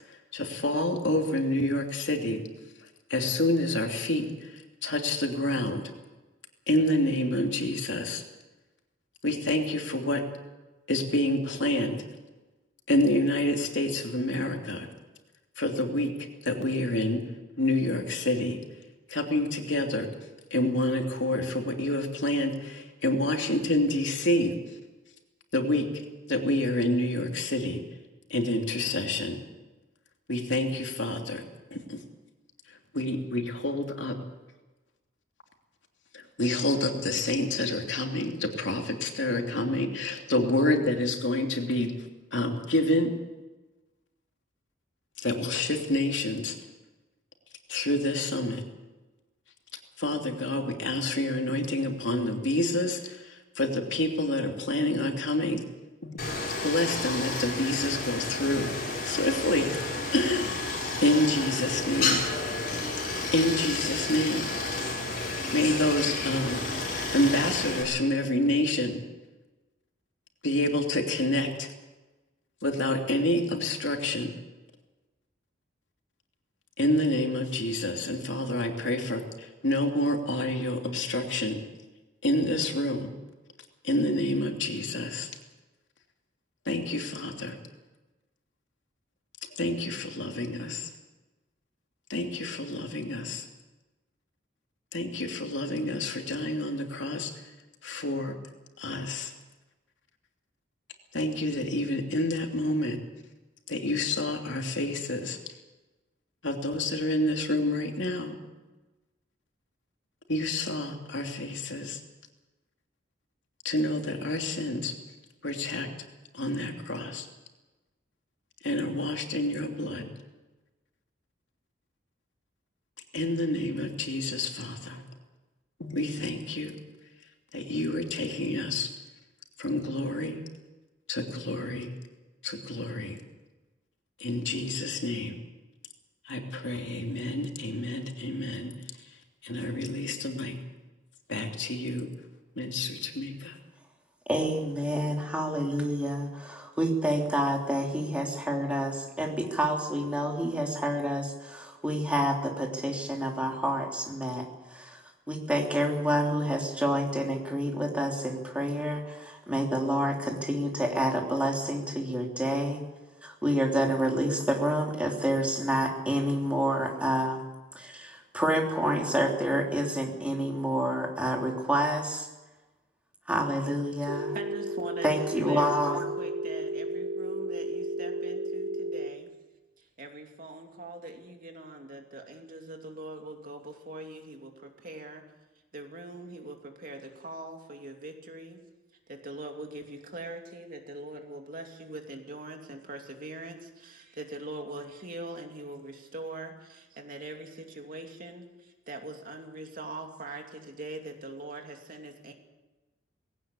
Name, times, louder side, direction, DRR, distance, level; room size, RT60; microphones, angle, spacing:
voice 1, 0.3-2.4 3.1-4.3 4.8-5.8 6.7-8.2 9.2-10.2 10.9-12.0 12.9-14.9 15.6-16.1 16.4-17.2 17.6-18.6 19.1-20.1 20.5-24.5 25.5-25.9 26.3-27.8 28.3-29.4 30.3-31.4 31.7-32.0 32.9-34.2 36.1-41.9 42.3-43.1 45.2-46.6 47.7-48.6 50.0-55.6 56.0-56.2 56.6-59.7 60.1-60.7 61.0-62.2 63.3-64.5 65.5-66.6 67.1-69.0 70.4-71.7 72.6-74.3 76.8-81.6 82.2-83.1 83.8-85.3 86.7-87.5 89.6-90.9 92.1-93.4 94.9-97.3 97.8-98.4 98.8-99.3 101.1-103.0 103.7-105.4 106.4-108.3 110.3-112.0 113.6-114.9 115.4-115.9 116.3-117.3 118.6-120.1 123.1-125.0 125.8-126.7 127.5-128.9 129.6-130.4 131.1-131.9 132.4-133.2 134.2-135.4 136.3-138.7 139.4-140.5 141.3-142.1 142.6-143.5, left 1 dB, 85° left, 3 dB, 3.0 m, -28 dB
Stream, 56.2-67.8, left 3 dB, 55° left, 6.0 m, -31 dB
voice 2, 144.3-155.0 155.3-162.8 163.2-167.4 167.7-172.3 173.3-174.3 175.0-176.0, equal, 5° right, 1 dB, 3.2 m, -28 dB
voice 3, 174.0-179.3 180.0-185.2 185.7-188.6 189.1-202.3, right 2 dB, 50° right, 4 dB, 2.7 m, -42 dB
Telephone, 174.1-179.1, right 1 dB, 80° right, 1.8 m, -33 dB
19.5 x 17.5 x 8.5 m, 1.1 s
head